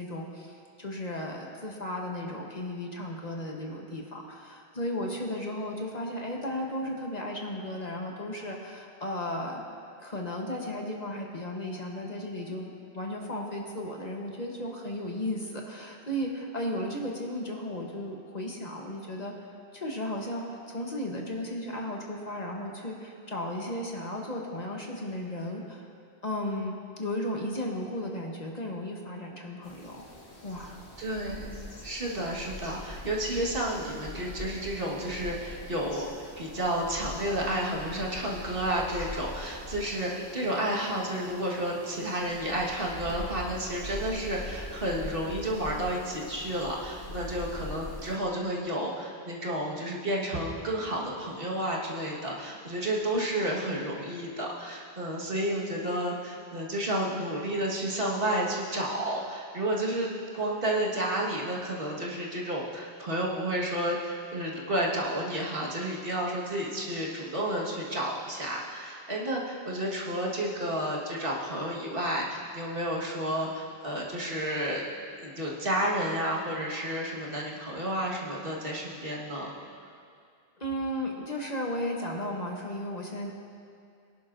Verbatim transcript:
那种就是自发的那种 KTV 唱歌的那种地方。所以我去了之后就发现，哎，大家都是特别爱唱歌的，然后都是呃，可能在其他地方还比较内向，但在这里就完全放飞自我的人，我觉得就很有意思。所以，呃，有了这个经历之后，我就回想，我就觉得确实好像从自己的这个兴趣爱好出发，然后去找一些想要做同样事情的人，嗯，有一种一见如故的感觉，更容易发展成朋友。哇，对，是的，是的，尤其是像你们这就是这种就是有比较强烈的爱好，比如像唱歌啊这种，就是这种爱好，就是如果说其他人也爱唱歌的话，那其实真的是很容易就玩到一起去了，那就可能之后就会有那种就是变成更好的朋友啊之类的，我觉得这都是很容易的。嗯，所以我觉得，嗯，就是要努力的去向外去找。如果就是光待在家里，那可能就是这种朋友不会说，就是过来找你哈，就是一定要说自己去主动的去找一下。哎，那我觉得除了这个就找朋友以外，你有没有说，呃，就是有家人呀，或者是什么男女朋友啊什么的在身边呢？嗯，就是我也讲到嘛，说因为我现在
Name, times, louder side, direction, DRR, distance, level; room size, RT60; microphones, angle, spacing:
voice 1, 0.0-9.6 10.0-19.3 19.7-25.8 26.2-30.0 30.4-30.7 80.6-83.3, left 1 dB, 40° left, 0 dB, 1.2 m, -35 dB
sound 1, 29.6-48.2, left 2 dB, 70° left, 2.4 m, -43 dB
voice 2, 31.0-31.6 31.8-60.1 60.3-74.8 75.2-79.5, right 1 dB, 60° right, -4 dB, 1.8 m, -31 dB
22.5 x 11.0 x 2.6 m, 2.4 s
omnidirectional pair, 1.1 m